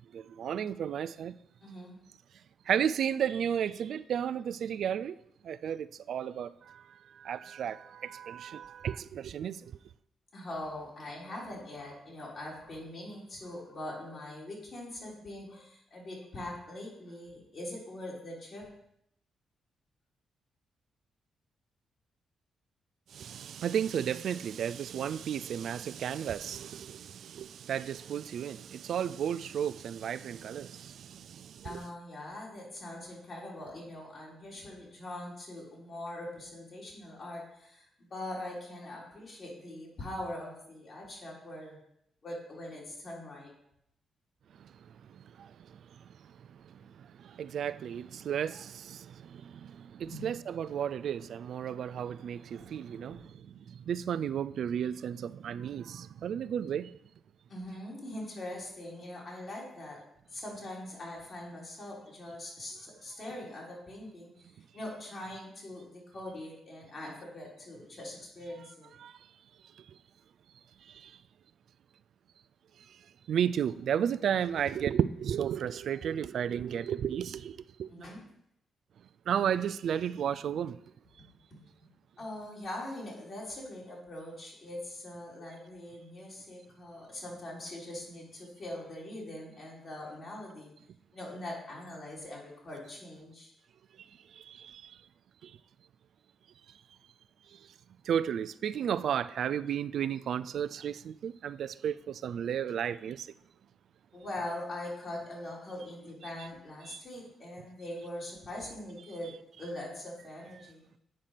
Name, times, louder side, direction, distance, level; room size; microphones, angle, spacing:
voice 1, 0.1-1.3 2.7-5.2 5.4-6.8 7.2-9.6 23.1-31.8 45.4-45.5 47.0-57.0 69.0-69.1 70.9-71.1 73.3-78.0 79.3-80.8 94.3-94.9 95.4-95.5 98.1-103.3 106.9-107.0, right 9 dB, 70° right, 0.3 m, -33 dB
voice 2, 1.6-2.0 10.3-18.7 31.6-41.8 42.2-43.5 50.0-50.4 53.1-53.2 57.5-60.0 60.3-64.3 64.7-68.9 74.1-74.2 77.9-78.2 81.2-81.9 82.2-90.7 91.1-93.5 104.1-109.3 109.6-110.9, left 1 dB, 55° left, 3.9 m, -42 dB
8.7 x 5.1 x 5.8 m
supercardioid pair, 55°, 0 cm